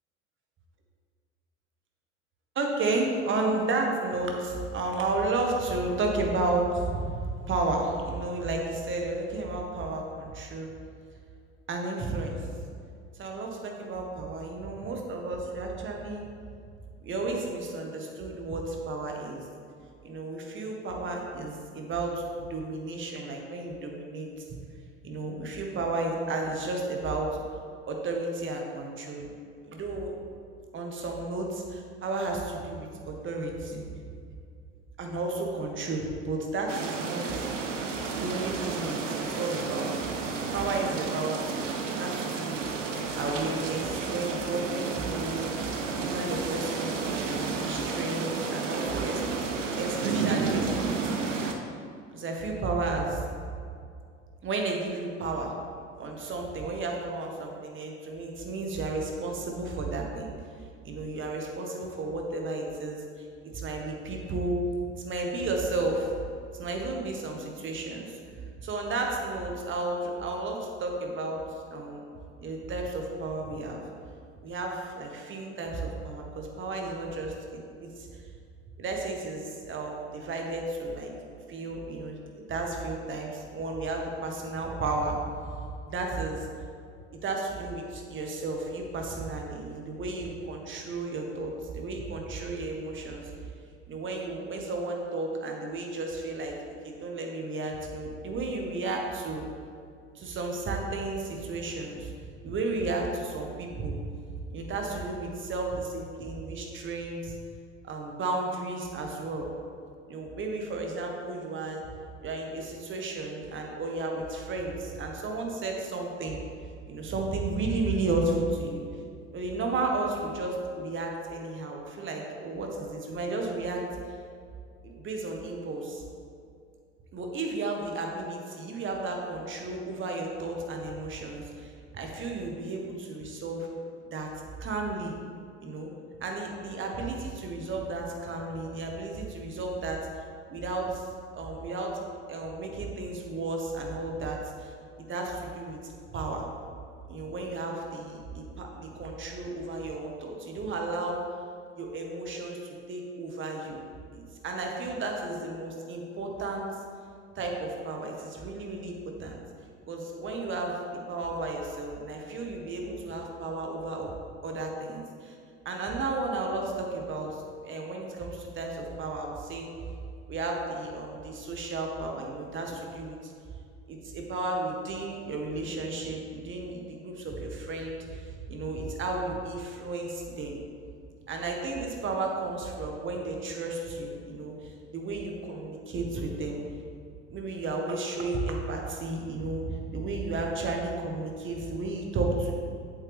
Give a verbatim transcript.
Okay, on that note, um, I would love to talk about power. You know, like you said, we're talking about power, control, and influence. So I would love to talk about power. You know, most of us we actually we always misunderstood what power is. You know, we feel power is about domination, like when you dominate. You know, we feel power is, and it's just about authority and control. Though, on some notes, power has to do with authority and also control, but that is not the only thing it's all about. Power is about has to do with our influence, what we do, the kind of person we strength, and all the rest, especially because I feel power as when they give you power on something, when you have power on something, then to me it means you are responsible for that thing. You know, you are responsible for whatever it is. It might be people, it might be yourself, it might even be some situations. So on that note, I'll I'll love to talk about um the types of power we have. We have like few types of power because power is not just it, it's did I say it is uh, divided to like few, you know, that's few types. One, we have the personal power. That is, it has to do with yourself, you personally, the way you control your thoughts, the way you control your emotions, the way you when someone talk and the way you just feel like, okay, don't let me react, no, the way you react to to some certain situations, the way you react to some people, it has to do with self-discipline, restraints, um, boundaries as well. You know, maybe for example, you are you are in a situation and or you are with friends and someone said something, you know, something really, really hurtful to you. But the normal us will just react anyhow. Feel like, oh, what is this? We might just react based on impulse. But if you have the ability, if you have that control over your thoughts and emotions, I feel you'll be able to resolve that calmly, you know. And the, the ability to resolve that calmly, the ability to resolve that without um, without um, making things worse and all that, it has to do with power. You know, when you have the, the, pa- the control over your own thoughts, you don't allow your emotions to take over you. It's, and I feel that is the most important type of power. It is really, really important because when you have the power over yourself, and I feel you'll be able to have power over o- other things. And another one I would love to talk about, and when it comes to types of power, I would say we have the um, the social power. You know, that's to do with it's a power within your relationship, within the groups of your friend. You know, it's how you influence them. And I think this power comes from when they trust you. You know, the way you communicate with them. Maybe you are always showing empathy. You know, the way you actually communicate, the way you talk to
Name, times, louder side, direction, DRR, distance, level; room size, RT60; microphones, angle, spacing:
voice 1, 2.5-10.7 11.7-12.4 13.2-16.2 17.0-19.4 20.0-24.3 25.0-27.6 27.9-29.3 29.6-30.1 30.7-33.9 35.0-37.5 38.1-39.9 40.5-41.5 41.9-45.4 46.0-51.5 52.1-53.3 54.4-55.5 56.0-60.3 60.8-63.3 63.5-64.6 65.0-66.1 66.6-68.1 68.6-71.4 71.7-72.0 72.4-73.8 74.4-78.1 78.8-81.1 81.5-85.2 85.9-86.5 87.2-93.3 93.9-96.5 96.8-99.4 100.1-102.1 102.4-104.0 104.5-107.3 107.8-109.5 110.1-111.8 112.2-116.4 116.9-118.8 119.3-123.8 124.8-126.0 127.1-133.7 134.1-134.3 134.6-135.1 135.6-135.9 136.2-140.0 140.5-141.1 141.3-142.0 142.3-144.7 145.0-145.8 146.1-146.4 147.1-151.2 151.8-152.6 152.9-153.8 154.1-156.7 157.3-159.4 159.9-160.8 161.1-164.1 164.4-165.3 165.6-169.7 170.3-173.3 173.9-180.6 181.3-186.6 187.3-192.5, right 3 dB, 35° right, 1 dB, 1.5 m, -33 dB
sound 1, 36.7-51.5, right 4 dB, 85° right, 0.8 m, -31 dB
8.1 x 7.7 x 3.5 m, 2.3 s
hypercardioid pair, 75°, 36 cm